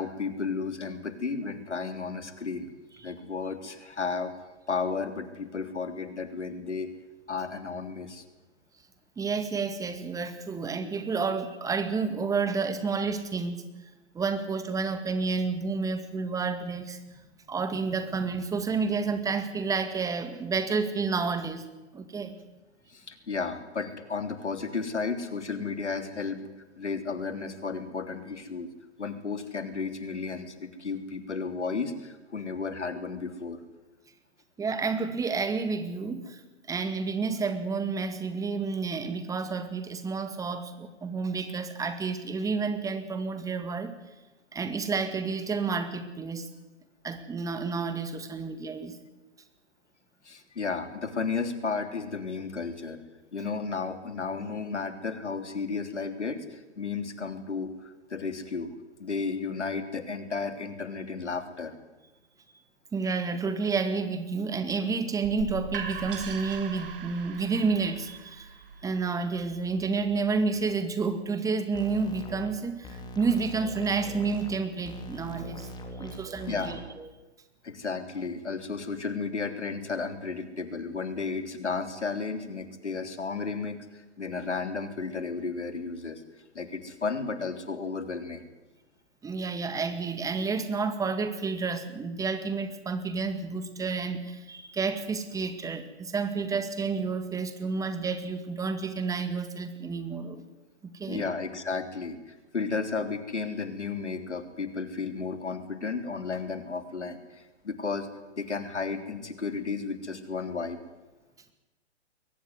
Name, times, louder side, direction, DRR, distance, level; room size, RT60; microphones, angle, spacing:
voice 1, 0.0-2.7 3.0-4.3 4.7-6.9 7.3-8.2 22.9-26.4 26.8-28.7 29.0-33.6 50.2-53.0 53.3-58.7 59.0-61.8 76.5-76.7 77.6-86.2 86.6-88.4 101.1-108.1 108.4-110.8, left 4 dB, 75° left, 8 dB, 3.5 m, -33 dB
voice 2, 9.2-13.7 14.1-17.2 17.5-21.7 21.9-22.3 34.6-36.4 36.7-44.0 44.5-46.5 47.0-49.0 62.9-68.6 68.8-75.7 76.0-77.1 89.2-100.4 100.9-101.2, right 4 dB, 10° right, 10 dB, 2.0 m, -30 dB
sound 1, 65.2-71.0, right 6 dB, 50° right, 3.8 m, -41 dB
sound 2, 71.7-72.5 72.8-74.6 74.8-76.8, equal, 10° left, 3.5 m, -41 dB
22.5 x 18.5 x 9.5 m, 1.1 s
figure-of-eight pair, 125°, 35 cm